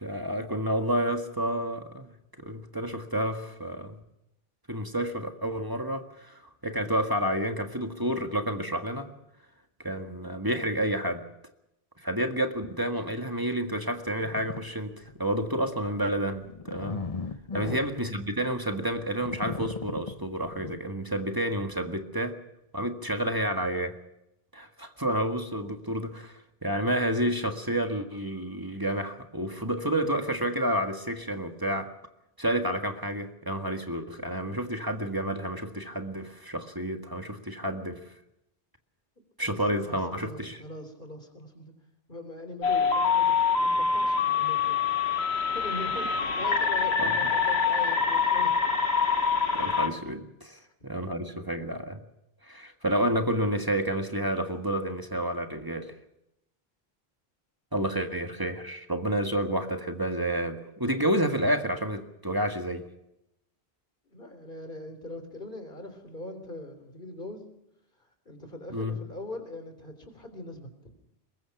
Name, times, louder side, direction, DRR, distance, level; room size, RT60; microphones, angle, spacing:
voice 1, 0.0-2.1 2.4-4.0 4.7-9.1 9.8-11.3 12.0-17.1 17.5-22.4 22.7-24.0 24.5-31.9 32.4-38.0 39.4-40.6 47.0-47.1 49.5-52.0 52.4-55.9 57.7-62.9 68.7-69.0, right 1 dB, 20° right, 5 dB, 1.7 m, -30 dB
sound 1, 14.2-14.6 15.1-15.3 15.8-20.8, left 4 dB, 35° left, 1.1 m, -37 dB
voice 2, 17.5-17.9 39.4-41.7 42.1-44.8 45.4-48.5 50.6-50.7 51.0-51.1 64.1-67.4 68.3-70.7, left 1 dB, 55° left, 7 dB, 3.7 m, -41 dB
sound 2, 42.6-49.9, left 5 dB, 85° left, 1.7 m, -25 dB
22.5 x 21.0 x 6.1 m, 0.87 s
omnidirectional pair, 1.1 m